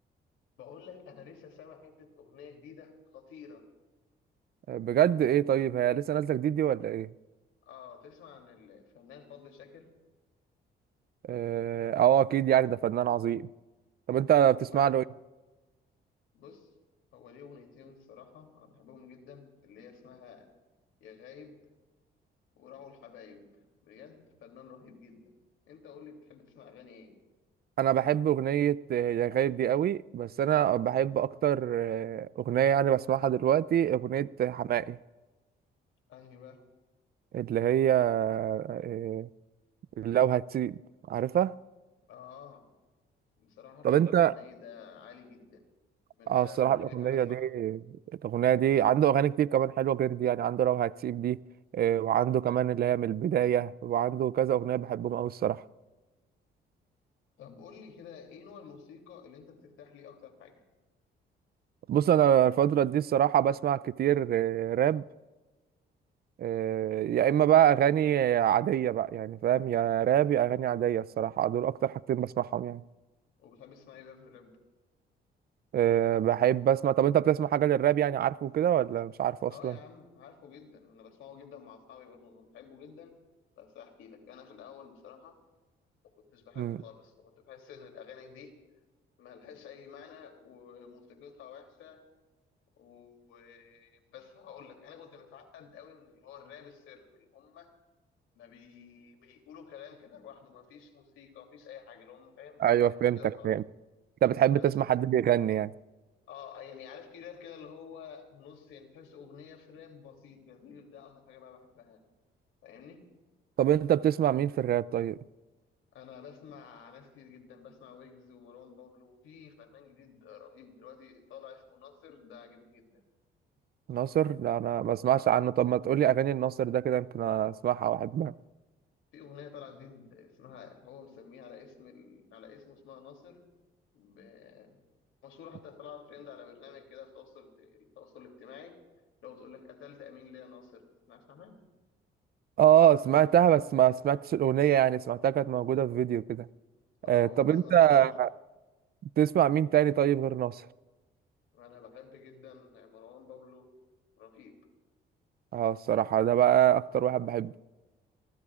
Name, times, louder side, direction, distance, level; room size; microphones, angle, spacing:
voice 1, 0.6-3.6 7.6-9.9 14.5-14.9 16.3-16.7 17.1-20.5 21.0-21.6 22.5-23.5 23.8-25.3 25.7-27.1 36.1-36.6 42.1-42.7 43.4-45.6 46.2-47.6 57.4-60.6 73.4-74.5 79.5-83.1 83.6-85.4 86.0-88.6 89.2-92.0 92.8-97.7 98.3-103.5 104.5-104.7 106.3-112.0 112.6-113.1 115.9-123.0 129.1-133.4 133.9-134.8 135.2-138.8 139.2-141.5 147.0-148.1 151.5-153.7 154.2-154.6, left 7 dB, 85° left, 3.1 m, -50 dB
voice 2, 4.7-7.1 11.3-13.5 14.1-15.0 27.8-35.0 37.3-39.3 40.0-40.8 41.1-41.5 43.8-44.3 46.3-47.8 48.2-51.4 51.7-55.6 61.9-65.0 66.4-72.8 75.7-79.8 86.6-86.8 102.6-103.6 104.2-105.7 113.6-115.2 123.9-128.3 142.6-146.5 147.1-148.3 149.2-150.6 155.5-157.5, right 11 dB, 50° right, 0.5 m, -25 dB
27.5 x 20.0 x 2.5 m
cardioid pair, 90°, 20 cm